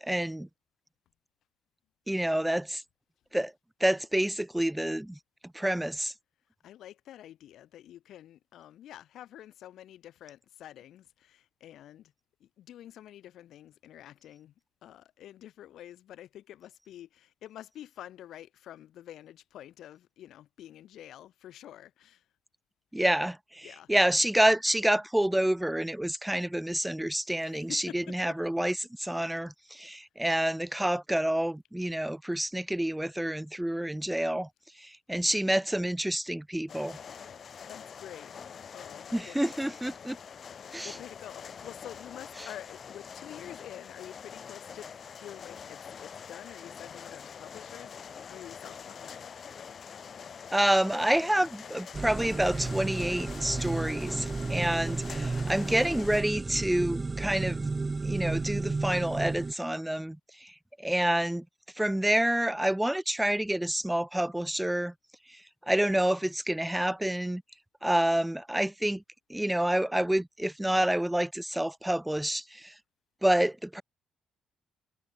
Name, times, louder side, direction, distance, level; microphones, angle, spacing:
voice 1, 0.0-0.5 2.1-2.8 3.3-3.5 3.8-5.2 5.5-6.1 22.9-34.5 34.8-37.0 39.1-40.2 40.7-41.0 50.5-57.6 58.0-61.5 61.8-64.9 65.3-67.4 67.8-69.0 69.3-72.7 73.2-73.8, right 1 dB, 5° right, 2.1 m, -28 dB
voice 2, 6.6-12.1 12.4-14.5 14.8-22.2 23.6-23.9 27.4-28.4 37.7-38.3 38.7-39.6 40.8-44.9 45.2-49.3, left 12 dB, 75° left, 2.4 m, -48 dB
sound 1, 36.7-56.2, left 7 dB, 50° left, 3.0 m, -45 dB
sound 2, 51.9-59.5, right 3 dB, 25° right, 0.6 m, -33 dB
cardioid pair, 90°, 0 cm